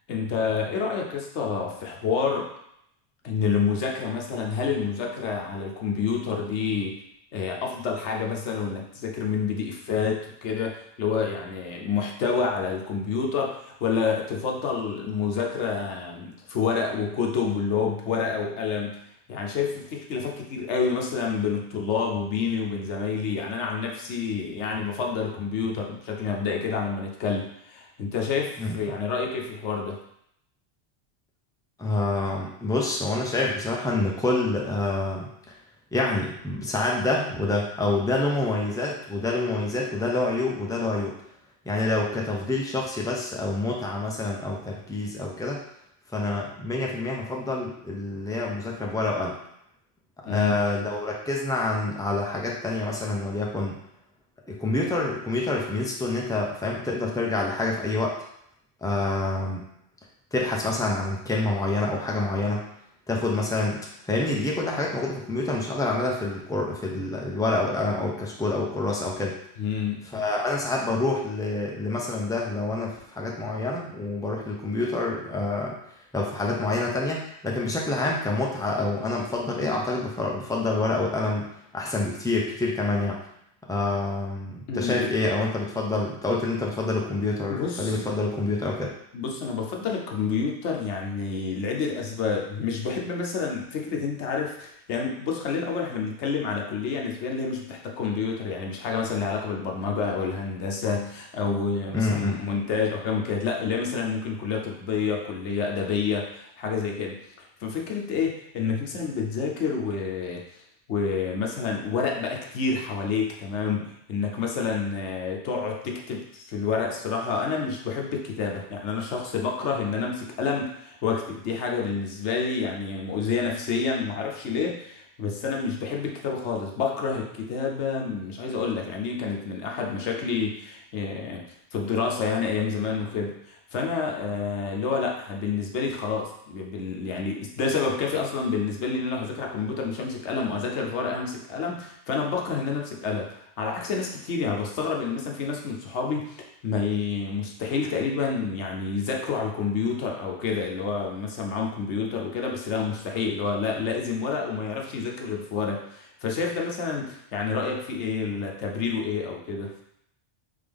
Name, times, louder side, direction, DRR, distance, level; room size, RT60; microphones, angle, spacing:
voice 1, 0.1-2.5 3.2-7.0 7.3-19.0 19.3-30.0 50.3-50.5 69.6-70.2 84.7-85.1 87.5-88.1 89.1-107.2 107.6-110.6 110.9-131.5 131.7-159.7, left 5 dB, 85° left, 0 dB, 1.0 m, -28 dB
voice 2, 31.8-35.3 35.9-41.2 41.7-45.6 46.1-49.4 50.2-53.8 54.5-58.2 58.8-59.7 60.3-62.7 63.1-69.4 70.1-75.8 76.1-83.2 83.7-88.9 101.9-102.4, left 2 dB, 5° left, -2 dB, 0.5 m, -27 dB
3.7 x 3.7 x 3.4 m, 0.74 s
omnidirectional pair, 1.1 m